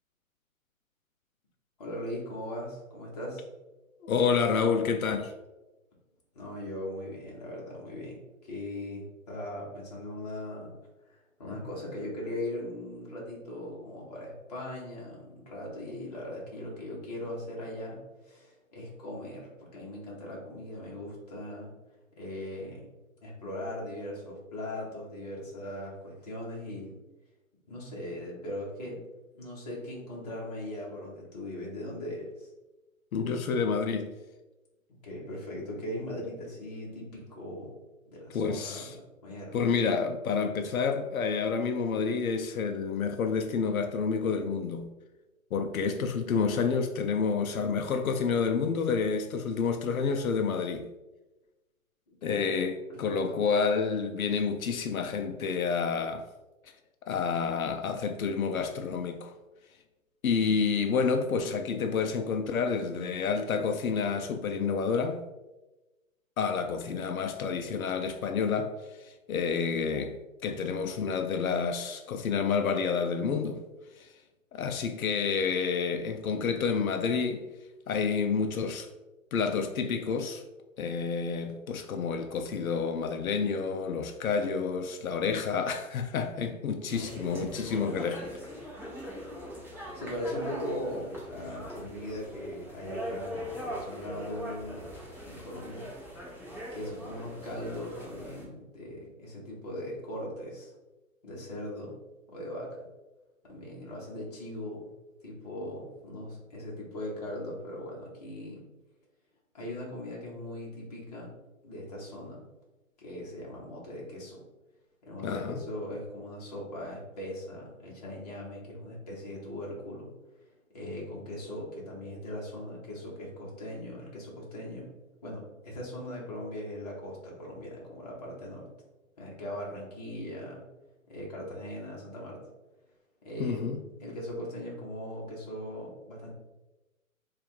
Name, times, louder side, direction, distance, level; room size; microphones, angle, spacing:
voice 1, 1.8-3.4 6.3-10.8 11.1-21.7 22.2-22.9 23.2-26.9 27.7-29.0 29.3-32.5 34.9-37.7 38.0-38.8 39.2-39.7 45.8-46.0 52.2-52.5 52.9-53.4 86.8-87.5 89.9-94.9 95.3-95.9 96.7-100.7 101.2-101.9 102.3-102.8 103.4-104.9 105.2-108.6 109.5-111.3 111.6-112.5 113.0-114.4 115.0-120.1 120.7-124.9 125.2-128.7 129.2-130.6 131.1-132.4 133.2-133.7 134.0-136.3, left 1 dB, 30° left, 1.0 m, -39 dB
voice 2, 4.0-5.3 33.1-34.1 38.3-39.0 39.5-44.9 45.5-50.9 52.2-56.3 57.1-59.3 60.2-65.2 66.4-70.2 70.4-73.6 74.0-74.1 74.5-77.4 77.9-78.9 79.3-80.4 80.8-88.3 115.2-115.6 133.4-133.8, left 5 dB, 80° left, 0.5 m, -29 dB
sound 1, 86.9-98.4, equal, 5° right, 0.6 m, -41 dB
3.2 x 2.4 x 4.4 m
hypercardioid pair, 165°, 41 cm